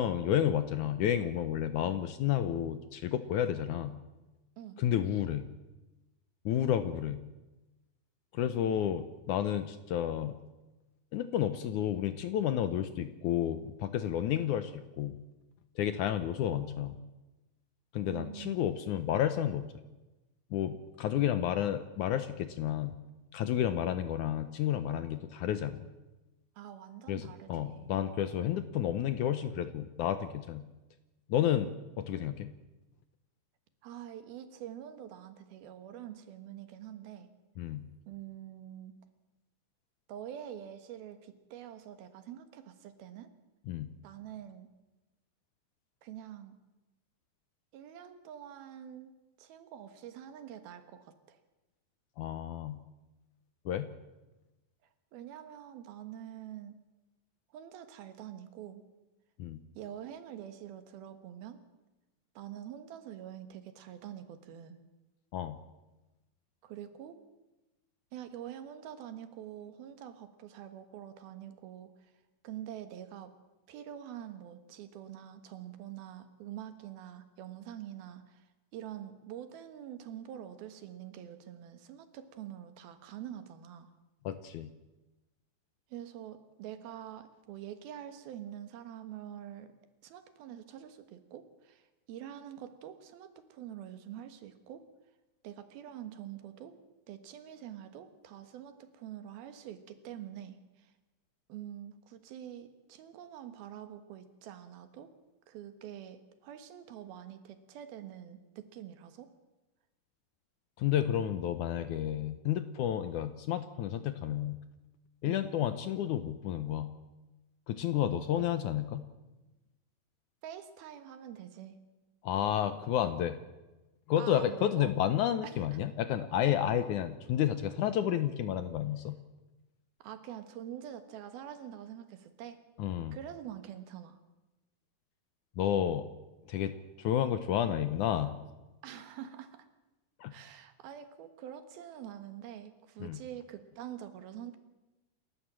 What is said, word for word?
어, 여행을 왔잖아. 여행 오면 원래 마음도 신나고 즐겁고 해야 되잖아. 응. 근데 우울해. 우울하고 그래. 그래서 나는 진짜 핸드폰 없어도 우리 친구 만나고 놀 수도 있고 밖에서 러닝도 할 수 있고 되게 다양한 요소가 많잖아. 근데 난 친구 없으면 말할 사람도 없잖아. 뭐 가족이랑 말 말할 수 있겠지만 가족이랑 말하는 거랑 친구랑 말하는 게 또 다르잖아. 아, 완전 그래서 다르지. 어, 난 그래서 핸드폰 없는 게 훨씬 그래도 나한테 괜찮은 것 같아. 너는 어떻게 생각해? 아, 이 질문도 나한테 되게 어려운 질문이긴 한데, 음, 음, 너의 예시를 빗대어서 내가 생각해 봤을 때는 음, 나는 그냥 일 년 동안 친구 없이 사는 게 나을 것 같아. 아, 왜? 왜냐면 나는 혼자 잘 다니고, 음, 여행을 예시로 들어보면 나는 혼자서 여행 되게 잘 다니거든. 어, 그리고 그냥 여행 혼자 다니고, 혼자 밥도 잘 먹으러 다니고, 근데 내가 필요한 뭐 지도나 정보나 음악이나 영상이나 이런 모든 정보를 얻을 수 있는 게 요즘은 스마트폰으로 다 가능하잖아. 맞지. 그래서 내가 뭐 얘기할 수 있는 사람을 스마트폰에서 찾을 수도 있고, 일하는 것도 스마트폰으로 요즘 할 수 있고, 내가 필요한 정보도 내 취미 생활도 다 스마트폰으로 할 수 있기 때문에, 음, 굳이 친구만 바라보고 있지 않아도 그게 훨씬 더 많이 대체되는 느낌이라서. 근데 그러면 너 만약에 핸드폰, 그러니까 스마트폰을 선택하면 일 년 음. 동안 친구도 못 보는 거야. 그 친구가 너 서운해하지 않을까? 페이스타임 하면 되지. 아, 그거 안 돼. 그것도 아, 약간, 안 그것도 되게 되고? 만나는 느낌 아니야? 약간 아예, 아예 그냥 존재 자체가 사라져버리는 느낌 말하는 거 아니었어? 아, 그냥 존재 자체가 사라진다고 생각했을 때? 음, 그래도 난 괜찮아. 너 되게 조용한 걸 좋아하는 아이구나. 아니, 꼭 그렇지는 않은데, 음, 굳이 극단적으로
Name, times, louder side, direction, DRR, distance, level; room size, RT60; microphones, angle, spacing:
voice 1, 0.0-4.0 4.8-5.4 6.5-7.2 8.3-10.4 11.1-15.2 15.8-17.0 17.9-19.6 20.5-22.9 23.3-25.9 27.1-30.6 31.3-32.5 37.6-37.8 43.7-43.9 52.2-52.8 53.7-53.9 59.4-59.6 65.3-65.6 84.2-84.7 110.8-114.6 115.2-116.9 117.7-119.1 122.2-123.4 124.1-129.2 132.8-133.2 135.6-136.1 136.5-138.3 140.2-140.3 143.0-143.2, left 10 dB, 75° left, 11 dB, 1.9 m, -31 dB
voice 2, 18.1-18.6 26.6-27.9 33.8-37.3 38.1-38.9 40.1-43.3 44.0-44.7 46.0-46.6 47.7-49.1 49.4-51.4 55.1-56.8 57.5-58.9 59.7-61.6 62.3-64.8 66.6-67.2 68.1-71.9 72.4-73.3 73.7-78.5 78.7-83.9 85.9-89.7 90.0-94.9 95.4-96.8 97.1-100.9 101.5-105.1 105.5-109.3 115.3-115.4 120.4-121.8 124.2-124.9 125.4-125.8 130.0-132.6 133.1-134.2 138.8-139.7 140.3-144.6, right 10 dB, 90° right, 9 dB, 3.3 m, -46 dB
28.0 x 13.0 x 7.6 m, 1.1 s
omnidirectional pair, 4.2 m